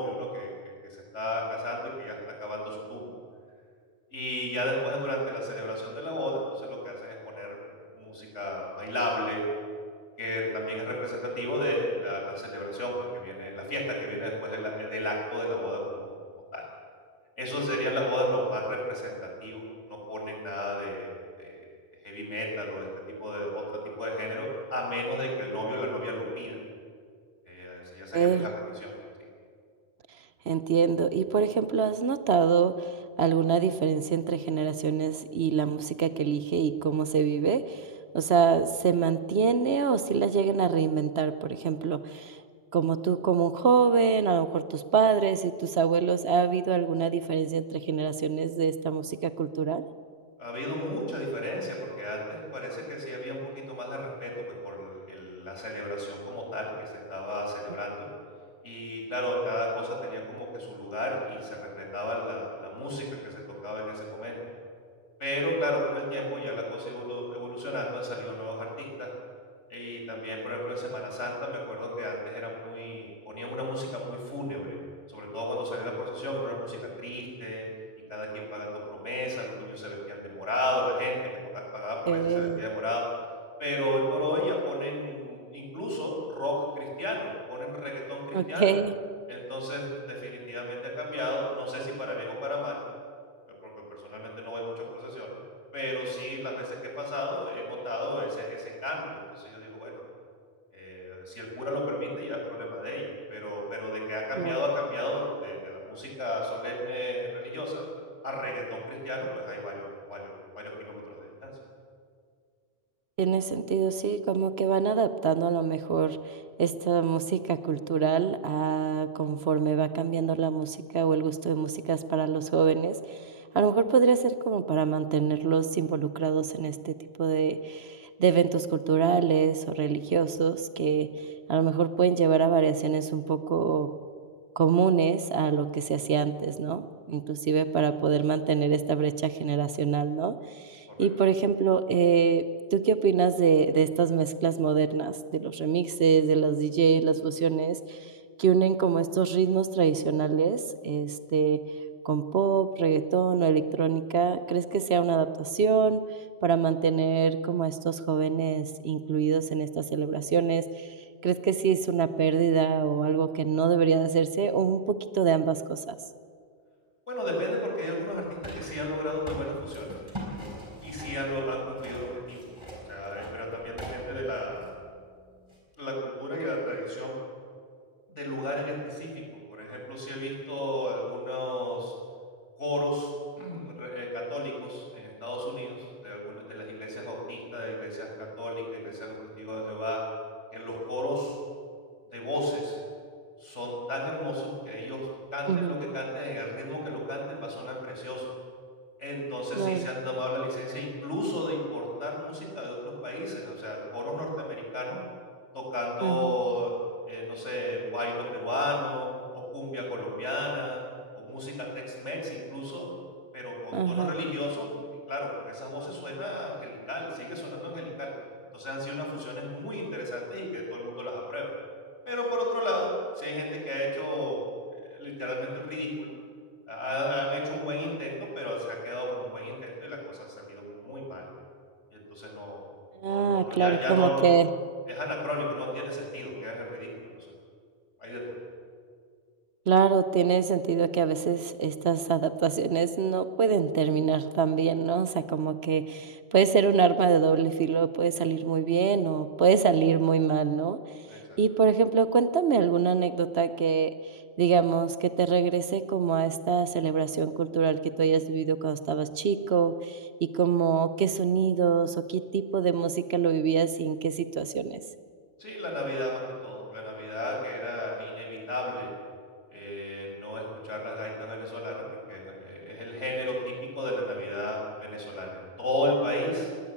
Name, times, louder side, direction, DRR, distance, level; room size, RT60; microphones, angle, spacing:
voice 1, 0.0-3.1 4.1-7.6 7.9-9.4 10.2-16.1 16.5-16.6 17.4-21.1 21.4-21.6 22.0-22.9 23.2-26.6 27.5-28.5 28.8-28.9 50.4-53.4 53.7-58.1 58.6-64.4 65.2-69.1 69.7-74.8 75.1-77.6 78.1-81.2 81.5-83.1 83.6-88.8 89.3-92.8 93.6-95.4 95.7-100.0 100.7-107.8 108.2-109.8 110.1-111.5 140.9-141.1 167.1-169.9 170.8-172.4 172.9-174.7 175.8-177.2 178.2-179.1 179.5-182.0 182.6-190.0 190.5-191.4 192.1-192.8 193.4-198.3 199.0-205.0 205.5-206.7 207.1-210.8 211.1-212.9 213.3-214.7 215.1-218.1 218.5-221.5 222.1-224.4 224.7-226.1 226.7-231.3 231.9-232.6 233.0-234.3 234.9-236.9 237.2-237.3 238.0-238.3 251.1-251.4 265.4-268.9 269.5-276.5, left 1 dB, 80° left, -1 dB, 6.1 m, -33 dB
voice 2, 28.1-28.5 30.5-37.9 38.1-42.4 42.7-49.8 82.1-82.6 88.3-88.9 104.4-104.6 113.2-131.1 131.5-133.9 134.6-140.3 140.6-142.5 142.7-148.1 148.4-151.6 152.0-156.0 156.4-160.9 161.2-165.9 195.5-195.8 199.5-199.9 206.0-206.4 213.7-214.1 233.0-234.5 239.7-250.8 251.4-253.9 254.4-264.8, right 7 dB, 65° right, 13 dB, 1.1 m, -25 dB
sound 1, 168.1-175.6, equal, 25° right, 4.9 m, -42 dB
20.5 x 18.5 x 8.5 m, 2.1 s
omnidirectional pair, 1.2 m